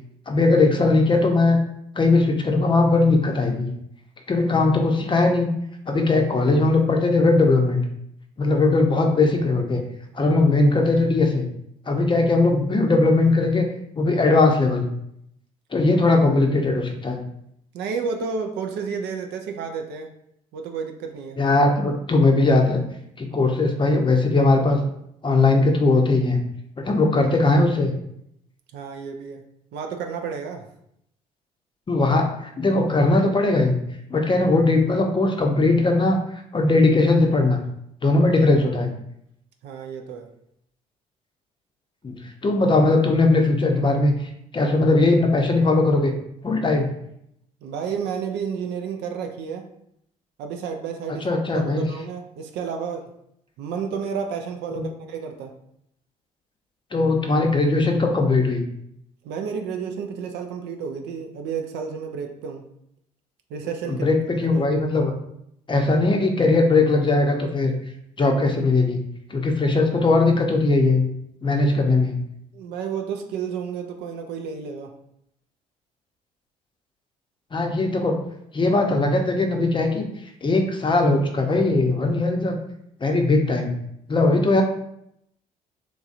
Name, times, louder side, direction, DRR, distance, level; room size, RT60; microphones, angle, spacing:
voice 1, 0.3-1.6 2.0-3.7 4.3-5.5 5.9-7.8 8.4-9.8 10.1-11.4 11.9-13.7 14.0-14.9 15.7-17.2 21.4-22.8 23.2-24.8 25.2-26.4 26.8-27.9 31.9-33.8 34.1-36.2 36.5-37.6 38.0-38.9 42.0-46.1 46.4-46.9 51.2-51.8 54.7-54.8 56.9-58.6 63.9-65.1 65.7-67.7 68.2-69.0 69.3-71.0 71.4-72.2 77.5-78.1 78.5-80.1 80.4-82.6 83.0-83.7 84.1-84.6, left 2 dB, 25° left, 2 dB, 0.6 m, -19 dB
voice 2, 17.7-20.1 20.5-21.4 28.7-29.4 29.7-30.7 39.6-40.3 47.6-49.6 50.4-51.3 51.5-53.1 53.6-55.5 59.2-62.6 63.5-64.0 64.5-64.6 72.5-74.9, right 6 dB, 60° right, 4 dB, 0.5 m, -31 dB
3.1 x 2.6 x 2.5 m, 0.75 s
hypercardioid pair, 50°, 19 cm